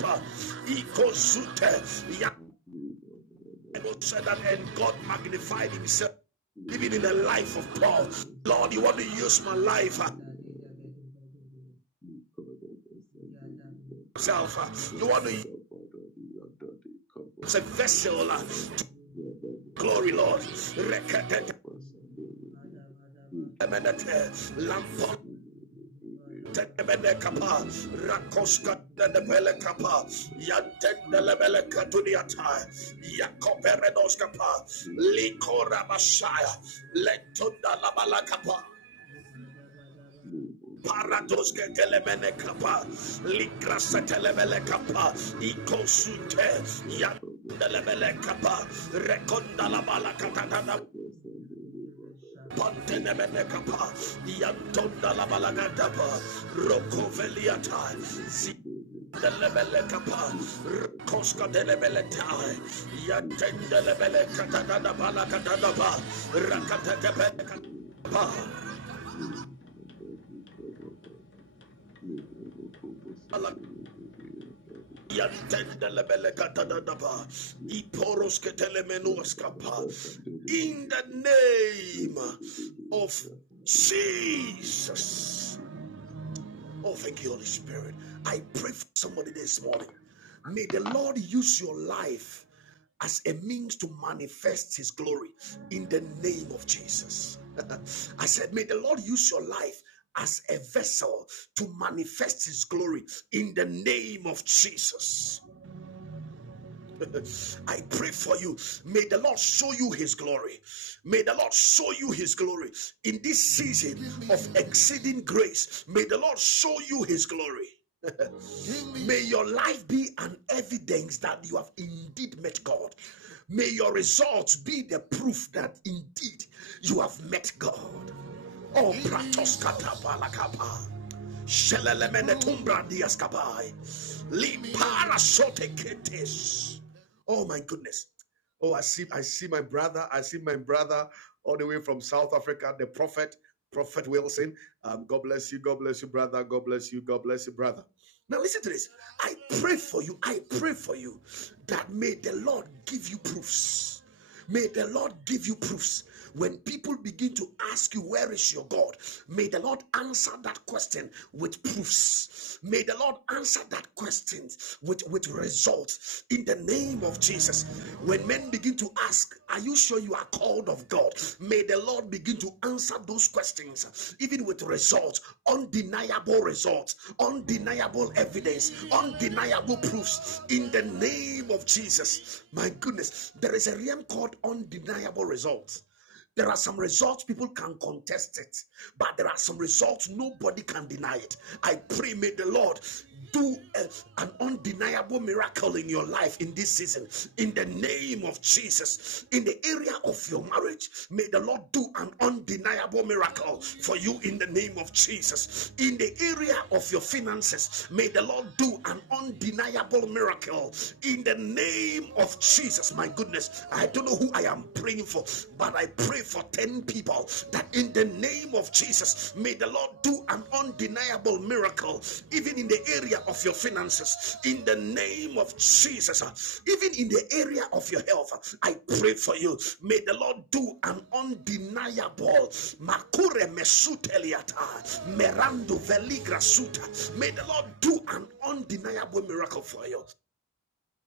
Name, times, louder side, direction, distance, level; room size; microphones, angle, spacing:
voice 1, 0.0-2.3 3.7-6.1 6.7-10.1 14.1-15.4 17.4-18.8 19.8-21.5 23.6-25.2 26.4-39.5 40.8-47.2 47.5-50.8 52.5-58.5 59.1-67.6 68.0-69.4 73.3-73.5 75.1-80.1 80.5-82.7 82.9-83.2 83.7-89.9 90.2-92.4 93.0-99.8 100.1-117.7 118.0-136.9 137.3-138.0 138.6-143.3 143.7-147.8 148.3-185.8 186.1-240.1, right 6 dB, 65° right, 0.5 m, -28 dB
voice 2, 2.4-4.1 4.8-5.7 6.6-7.1 7.5-8.1 9.9-10.8 12.0-14.5 14.9-17.5 18.3-18.6 19.1-20.9 21.4-22.8 23.3-23.9 24.6-25.4 26.0-26.6 27.3-27.7 28.0-28.1 28.6-28.8 29.8-30.2 31.1-31.6 33.0-33.2 34.8-35.2 35.6-35.8 38.0-38.1 40.2-42.0 42.4-43.3 43.9-45.8 46.2-46.3 46.8-48.0 48.9-49.1 49.6-52.5 52.9-54.1 54.5-55.9 56.9-59.3 60.3-62.0 62.3-62.7 63.2-65.8 66.5-68.2 69.1-71.2 72.0-74.8 76.6-76.8 77.6-77.8 78.2-78.5 79.0-81.2 81.9-83.3 83.7-83.9 84.6-84.7 89.7-89.9 90.4-90.5 90.8-91.0, equal, 5° left, 1.0 m, -43 dB
voice 3, 3.8-6.0 7.3-8.5 9.7-11.8 13.1-15.3 18.4-20.2 21.7-23.5 25.0-26.8 28.1-30.3 31.7-33.7 35.2-37.8 39.0-40.5 42.1-44.0 45.2-47.2 48.6-50.0 51.1-54.5 56.5-59.4 60.8-62.6 67.9-69.6 72.2-72.3 73.8-73.9 74.7-77.7 78.9-80.7 82.6-83.8 86.0-86.5, left 1 dB, 30° right, 1.5 m, -52 dB
sound 1, 65.3-79.2, left 1 dB, 60° left, 2.0 m, -54 dB
9.1 x 5.1 x 5.0 m
head